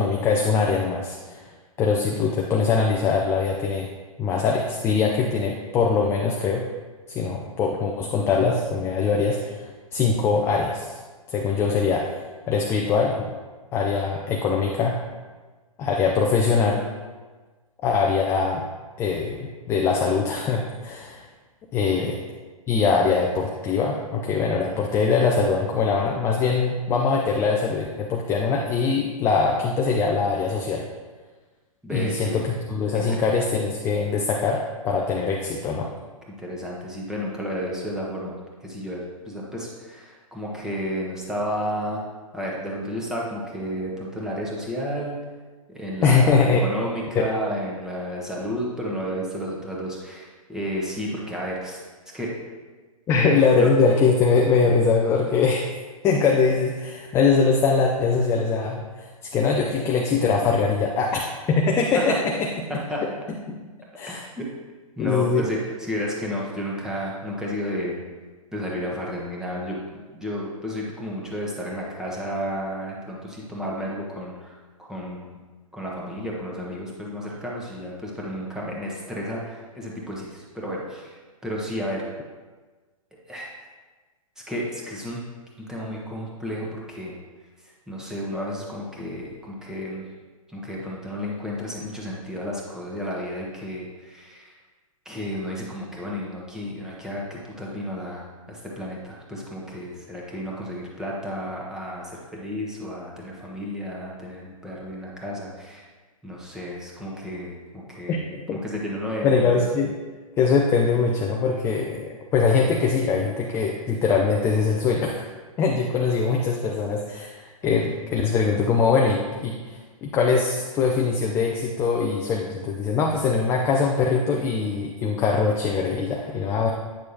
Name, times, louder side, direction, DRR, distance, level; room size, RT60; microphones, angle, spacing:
voice 1, 0.0-1.5 1.8-3.9 4.2-6.7 7.1-9.6 9.9-11.0 11.3-12.1 12.5-13.3 13.7-15.0 15.8-16.8 17.8-18.7 19.0-21.3 21.7-22.2 22.7-30.8 31.9-35.9 46.0-46.6 47.2-47.3 53.1-55.7 56.0-61.2 61.5-62.5 63.5-63.6 64.0-64.2 65.0-65.4 108.1-108.6 109.2-110.0 110.4-115.3 115.6-126.7, left 5 dB, 15° left, 1 dB, 0.4 m, -22 dB
voice 2, 31.8-32.5 32.9-33.2 36.4-42.0 42.3-45.2 45.7-51.8 52.1-52.3 53.1-53.3 53.6-53.7 62.9-63.0 64.1-64.4 65.0-68.0 68.5-69.8 70.1-75.3 75.7-82.0 83.3-83.5 84.5-85.2 85.6-87.2 87.6-90.1 90.5-94.5 95.0-105.9 106.2-109.6, equal, 5° right, -4 dB, 1.2 m, -32 dB
8.8 x 6.2 x 2.8 m, 1.3 s
figure-of-eight pair, 115°, 18 cm